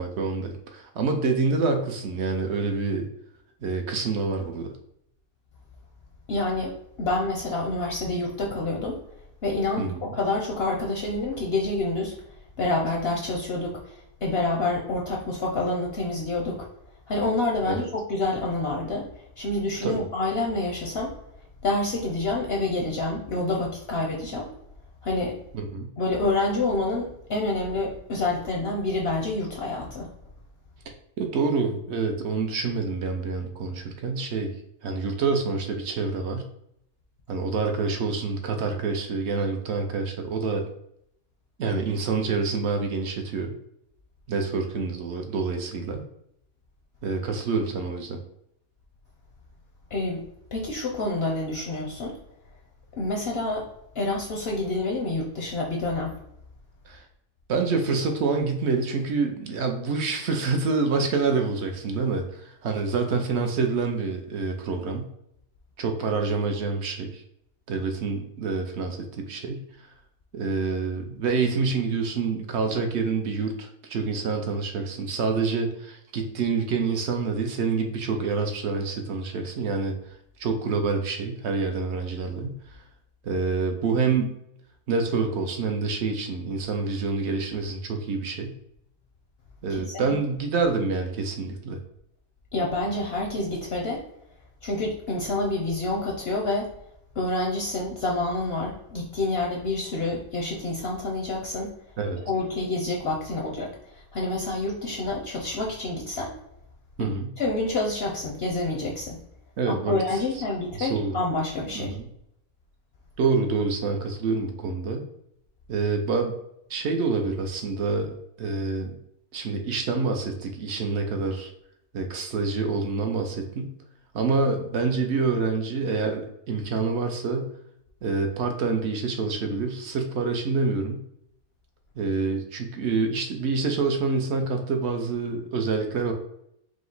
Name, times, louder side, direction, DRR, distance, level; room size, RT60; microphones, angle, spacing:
voice 1, 0.0-3.1 3.6-4.7 9.8-10.1 17.6-17.9 19.8-20.0 25.5-25.9 31.2-34.5 34.8-36.4 37.3-40.6 41.6-43.5 44.3-46.0 47.0-48.2 56.9-57.0 57.5-65.1 65.8-67.2 67.7-69.7 70.3-79.9 80.4-82.6 83.2-84.4 84.9-88.5 89.6-91.8 102.0-102.2 107.0-107.3 109.6-110.4 110.7-111.1 111.7-112.1 113.2-115.0 115.7-116.3 116.7-118.1 118.4-119.0 119.3-121.5 121.9-123.7 124.1-127.5 128.0-131.0 132.0-136.1, right 4 dB, 65° right, 4 dB, 0.7 m, -27 dB
voice 2, 6.3-9.0 9.4-12.1 12.6-16.7 17.1-19.1 19.4-21.1 21.6-24.5 25.0-25.4 26.0-30.1 49.9-50.2 50.5-52.1 53.0-53.7 53.9-56.1 89.7-90.1 92.5-94.0 94.6-96.7 97.2-101.7 102.3-106.3 107.4-109.2 109.7-112.0, left 2 dB, 60° left, -1 dB, 0.6 m, -28 dB
4.9 x 2.0 x 3.8 m, 0.75 s
omnidirectional pair, 1.7 m